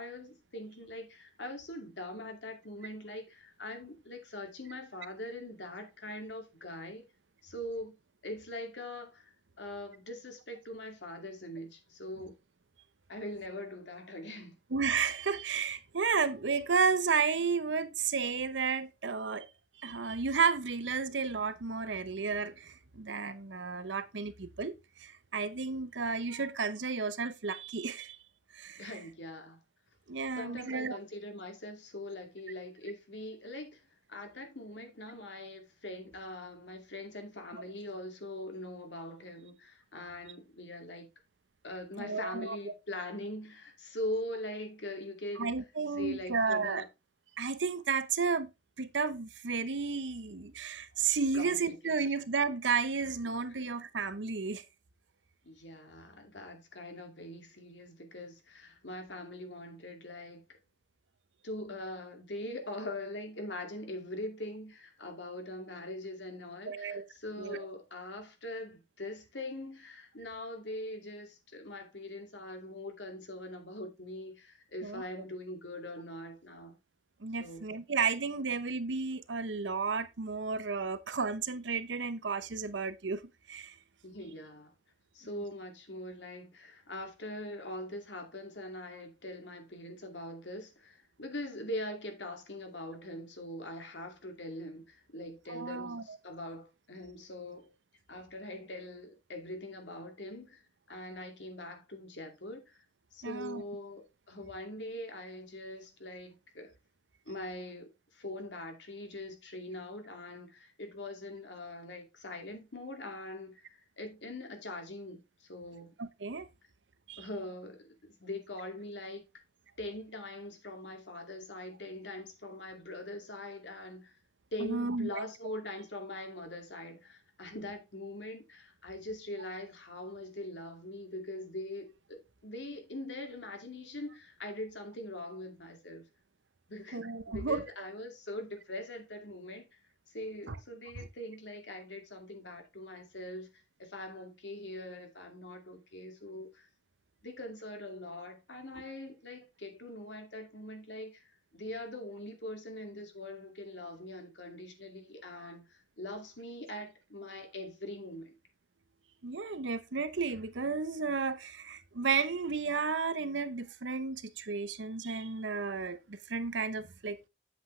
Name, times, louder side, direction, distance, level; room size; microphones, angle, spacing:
voice 1, 0.0-7.0 7.4-7.9 8.2-12.3 13.1-14.6 28.8-29.6 30.3-41.1 41.6-45.6 46.0-46.9 51.3-51.9 53.3-53.6 55.4-60.6 61.4-76.8 77.4-77.6 84.0-84.7 85.1-97.7 98.1-100.6 100.9-102.8 103.1-106.7 107.3-115.9 117.2-119.2 119.8-124.1 124.5-136.0 136.7-139.8 140.1-146.7 147.2-158.3, left 1 dB, 80° left, 2.4 m, -42 dB
voice 2, 14.7-19.5 19.8-28.2 28.5-28.9 30.1-31.0 37.5-37.6 42.0-42.7 45.4-46.8 47.4-48.5 48.8-54.7 66.7-67.1 67.4-67.7 74.8-75.0 77.2-83.2 83.5-83.8 95.5-96.2 103.2-103.6 116.0-116.5 117.1-117.3 124.6-125.3 136.9-137.6 140.5-140.6 141.0-141.1 159.2-167.2, right 5 dB, 90° right, 0.8 m, -32 dB
7.9 x 7.9 x 3.2 m
head